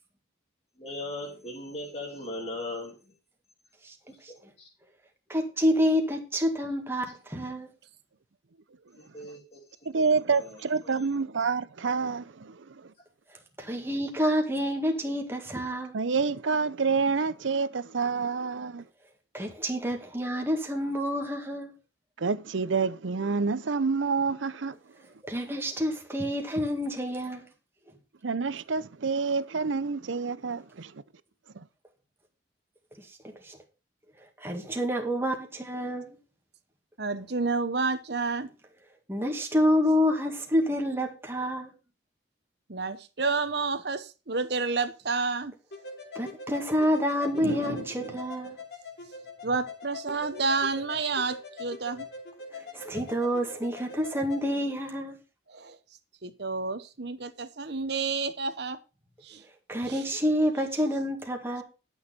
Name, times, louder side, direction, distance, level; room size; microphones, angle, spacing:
voice 1, 0.8-3.0 4.3-4.7 9.0-9.6 10.0-10.1 10.3-10.5 10.9-11.1, left 1 dB, 35° left, 2.9 m, -38 dB
voice 2, 5.3-7.7 13.6-16.0 19.3-21.7 25.2-27.4 33.0-33.1 33.4-33.6 34.4-36.2 39.1-41.7 46.2-48.6 52.5-55.1 59.7-61.6, equal, 10° right, 1.9 m, -28 dB
voice 3, 9.8-12.9 15.9-18.9 22.2-24.8 28.2-31.0 31.5-31.6, right 4 dB, 80° right, 0.7 m, -28 dB
voice 4, 37.0-38.5 42.7-45.5 47.4-48.2 49.4-52.1 55.5-55.8 56.2-58.8 59.2-59.4 59.9-60.0, right 4 dB, 55° right, 1.0 m, -30 dB
sound 1, 45.7-54.4, left 3 dB, 55° left, 3.4 m, -43 dB
11.5 x 6.5 x 5.2 m
head